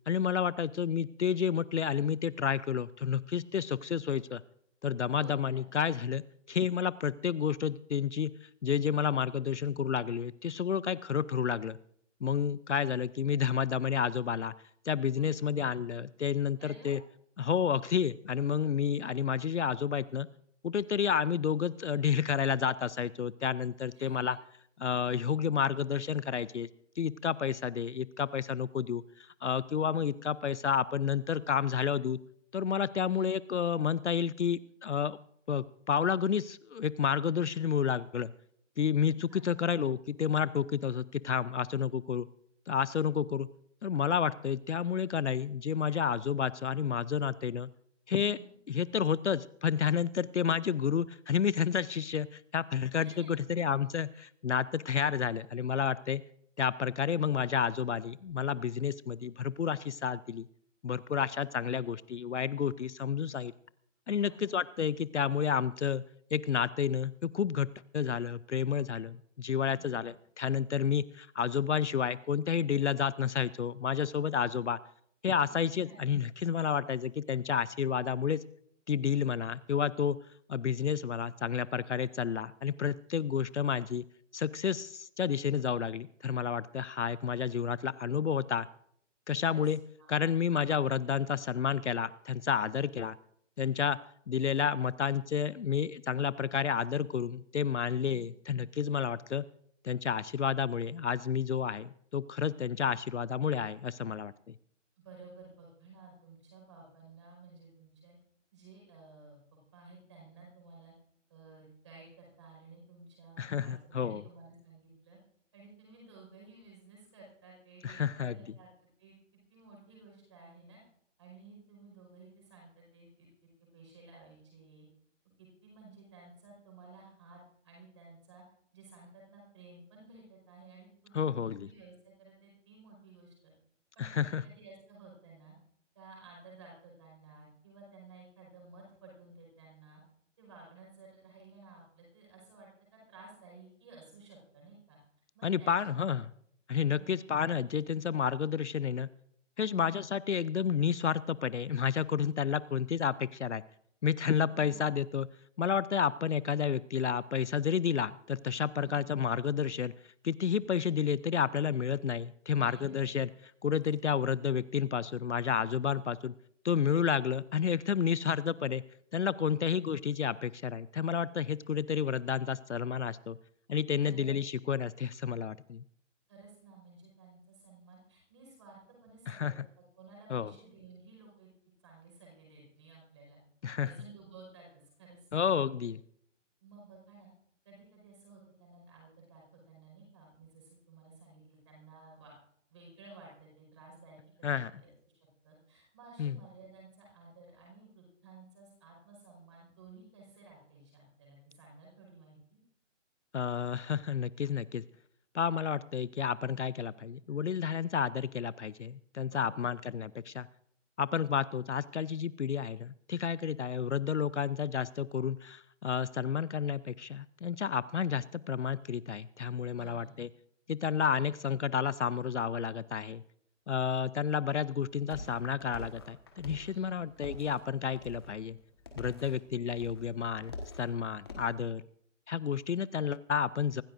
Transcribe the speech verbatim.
आणि मला वाटायचं मी ते जे म्हटले आणि मी ते ट्राय केलं, तर नक्कीच ते सक्सेस व्हायचं. तर दमादमाने काय झालं, हे मला प्रत्येक गोष्ट त्यांची जे-जे मला मार्गदर्शन करू लागले, ते सगळं काही खरं ठरू लागलं. मग काय झालं, की मी दमादमाने आजोबाला त्या बिझनेसमध्ये आणलं. त्यानंतर ते हो, अगदी आणि मग मी आणि माझे जे आजोबा आहेत ना, कुठेतरी आम्ही दोघंच डील करायला जात असायचो. त्यानंतर ते मला अ, योग्य मार्गदर्शन करायचे, की इतका पैसा दे, इतका पैसा नको देऊ अ, किंवा मग इतका पैसा आपण नंतर काम झाल्यावर देऊ. तर मला त्यामुळे एक अ, म्हणता येईल, की अ, प पावलागणिक एक मार्गदर्शन मिळू लागलं, की मी चुकीचं करायलो, की ते मला टोकीत असत, की "थांब, असं नको करू, तर असं नको करू." तर मला वाटतंय त्यामुळे का नाही, जे माझ्या आजोबाचं आणि माझं नातं आहे ना, हे हे तर होतंच, पण त्यानंतर ते माझे गुरु आणि मी त्यांचा शिष्य ह्या प्रकारचं कुठेतरी आमचं नातं तयार झालं आणि मला वाटतंय त्याप्रकारे मग माझ्या आजोबांनी मला बिझनेसमध्ये भरपूर अशी साथ दिली. भरपूर अशा चांगल्या गोष्टी, वाईट गोष्टी समजून सांगितल्या आणि नक्कीच वाटतंय की त्यामुळे आमचं एक नातं आहे ना, हे खूप घट्ट झालं, प्रेमळ झालं, जिव्हाळ्याचं झालं. त्यानंतर मी आजोबांशिवाय कोणत्याही डीलला जात नसायचो. माझ्यासोबत आजोबा हे असायचेच आणि नक्कीच मला वाटायचं की त्यांच्या आशीर्वादामुळेच ती डील म्हणा किंवा तो बिझनेस म्हणा चांगल्या प्रकारे चालला आणि प्रत्येक गोष्ट माझी सक्सेसच्या दिशेने जाऊ लागली. तर मला वाटतं हा एक माझ्या जीवनातला अनुभव होता. कशामुळे? कारण मी माझ्या वृद्धांचा सन्मान केला, त्यांचा आदर केला. त्यांच्या दिलेल्या मतांचे मी चांगल्या प्रकारे आदर करून ते मानले. तर नक्कीच मला वाटतं त्यांच्या आशीर्वादामुळे आज मी जो आहे, तो खरंच त्यांच्या आशीर्वादामुळे आहे, असं मला वाटतंय. बरोबर. बघा ना, तुमच्या बाबांना म्हणजे तुमचे जे अ, पप्पा आहेत त्यांना तुम्हाला अ, गाईड करता आलं नाही. तुमच्या हो. आजोबांनी तुम्हाला सांगितलं आणि तुम्ही दोघंही बिझनेस करता, काही डील अगदी. करता, तर ती किती मोठी गोष्ट आहे ना. आणि तुम्ही दोघंही ते सांगतात ते इतके-इतके पैसे लावायचे. किती म्हणजे त्यांचा तुम्हाला हात आणि त्यांचा जे सांगतात ना प्रेम पण भेटत आहे आणि तुम्ही हो, हो. अगदी. किती व्यवसाय करत आहे ती मोठी गोष्ट. पण कधी-कधी असं होतं ना, का आदर दाखवताना किंवा त्यांना एखादं मत पटवून देताना ते वागणं जर राहिलं ना आपलं, ते असं वाटतं का त्रासदायकही असू शकतं, नाही का? मग आणि पहा त्याच्यात हं. आणि नक्कीच पहा ना, जे त्यांचं मार्गदर्शन आहे ना, हेच माझ्यासाठी एकदम निस्वार्थपणे आहे. माझ्याकडून त्यांना कोणतीच अपेक्षा नाही. मी त्यांना पैसा देतो. मला वाटतं आपण एखाद्या व्यक्तीला पैसा जरी दिला, तर तशा प्रकारचं मार्गदर्शन कितीही पैसे दिले तरी आपल्याला मिळत नाही. ते नाही. मार्गदर्शन कुठेतरी त्या वृद्ध व्यक्तींपासून, माझ्या आजोबांपासून तो मिळू लागलं आणि एकदम निस्वार्थपणे त्यांना कोणत्याही गोष्टीची अपेक्षा नाही. तर मला वाटतं हेच कुठेतरी वृद्धांचा सन्मान असतो आणि त्यांनी दिलेली खरंच. शिकवण असते असं मला वाटतंय. खरंच ना, म्हणजे त्यांचा सन्मान निस्वार्थपणे सल्ले देतात. कोणाला हो. पैसे देऊनही लोकं इतके चांगले सल्ले देत नाही आपल्याला. अजून डुबवतातच. खरंच हो, ना. अगदी. मग बघा ना, कधी-कधी असं होतं त्यांना आदर दाखवताना नाही का, मी जसं तुम्हाला सांगितलं त्यांना वा वेगळं वाटतं ते त्रासदायकही हां, कधी-कधी हां. असू शकतं. मग अशी हं. मर्यादांचा आदर आणि वृद्धांचा आत्मसन्मान दोन्ही कसे राखायचे आपल्याला ते सांगाल थोडी माहिती? अ, नक्कीच, नक्कीच. पहा मला वाटतंय, की आपण काय केला पाहिजे, वडीलधाऱ्यांचा आदर केला पाहिजे. त्यांचा अपमान करण्यापेक्षा. आपण पाहतोच आजकालची जी पिढी आहे ना, ती काय करीत आहे, वृद्ध लोकांचा जास्त करून अ, सन्मान करण्यापेक्षा त्यांचा अपमान जास्त प्रमाणात करीत आहे. त्यामुळे मला वाटतंय, बरोबर. की त्यांना अनेक संकटाला सामोरं जावं लागत आहे. अ, त्यांना बऱ्याच गोष्टींचा सामना करावा लागत आहे. तर निश्चित मला वाटतंय, की आपण काय केलं पाहिजे, वृद्ध व्यक्तीला योग्य मान, सन्मान, आदर ह्या गोष्टीनं त्यांना आपण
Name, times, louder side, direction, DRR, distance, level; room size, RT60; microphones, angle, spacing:
voice 1, 0.1-4.4 4.8-6.2 6.5-11.8 12.2-14.5 14.9-17.0 17.4-20.3 20.6-24.4 24.8-26.7 27.0-32.2 32.5-35.2 35.5-38.3 38.8-42.3 42.7-43.5 43.8-47.7 48.1-48.4 48.7-56.2 56.6-60.5 60.8-63.5 64.1-66.0 66.3-67.7 67.9-74.8 75.2-78.4 78.9-80.2 80.5-84.0 84.3-88.7 89.3-89.8 90.1-93.2 93.6-94.0 94.3-99.4 99.8-104.5 113.4-114.2 117.8-118.3 131.1-131.7 134.0-134.4 145.4-146.2 146.7-149.1 149.6-153.6 154.0-155.3 155.6-159.9 160.2-163.3 163.6-166.3 166.6-168.8 169.1-173.4 173.7-175.8 179.3-179.7 180.3-180.5 183.6-183.9 185.3-186.0 194.4-194.7 196.2-196.4 203.3-204.8 205.3-210.5 211.0-220.3 220.7-223.2 223.7-228.6 229.0-231.8 232.3-233.8, left 8 dB, 70° left, 19 dB, 0.6 m, -30 dB
voice 2, 5.1-5.7 15.2-15.5 16.6-17.0 23.9-24.3 33.0-33.3 39.3-39.8 48.2-48.5 52.9-53.3 64.1-64.6 69.7-70.1 75.6-76.0 89.5-90.4 98.0-98.3 105.0-108.2 108.5-110.9 111.3-115.2 115.5-118.7 119.0-119.1 119.5-120.8 121.2-123.3 123.7-124.9 125.4-128.4 128.7-133.5 133.9-135.5 135.9-140.0 140.4-145.0 145.3-146.0 146.8-147.4 149.6-149.9 154.5-155.0 158.7-159.0 162.5-163.0 168.0-168.4 169.6-169.8 174.0-174.4 176.3-181.5 181.8-183.4 183.8-185.5 186.6-187.3 187.6-192.3 192.7-194.9 195.4-202.6 209.2-209.6 219.8-220.2 226.7-227.1, right 3 dB, 25° right, -1 dB, 4.9 m, -54 dB
sound 1, 224.2-231.6, left 2 dB, 20° left, 1.5 m, -46 dB
24.5 x 13.0 x 2.6 m, 0.67 s
hypercardioid pair, 180°, 37 cm